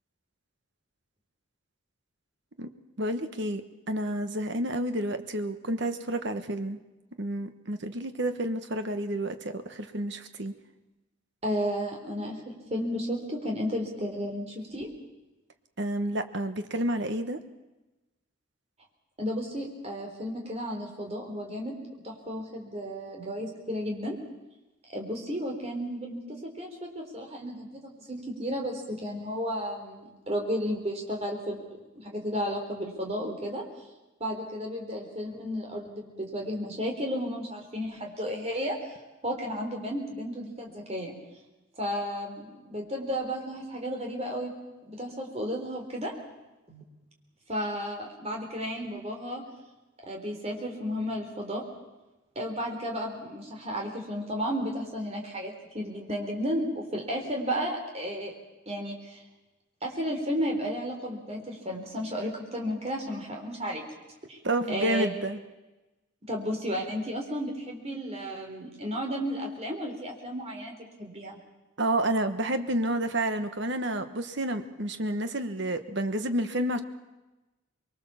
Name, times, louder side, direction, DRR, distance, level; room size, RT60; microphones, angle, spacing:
voice 1, 3.0-3.6 3.9-6.8 7.2-10.5 15.8-17.4 64.4-65.4 71.8-76.8, right 1 dB, 55° right, 8 dB, 1.4 m, -30 dB
voice 2, 11.4-14.9 19.2-21.8 22.0-24.2 24.9-33.6 34.2-38.8 39.2-41.2 41.8-44.5 44.9-46.1 46.7-46.8 47.5-49.4 50.1-51.6 52.4-58.3 58.7-59.2 59.8-63.8 64.3-64.4 64.7-65.1 66.2-71.4, equal, 30° right, 1 dB, 4.1 m, -33 dB
24.5 x 22.0 x 7.2 m, 1.1 s
head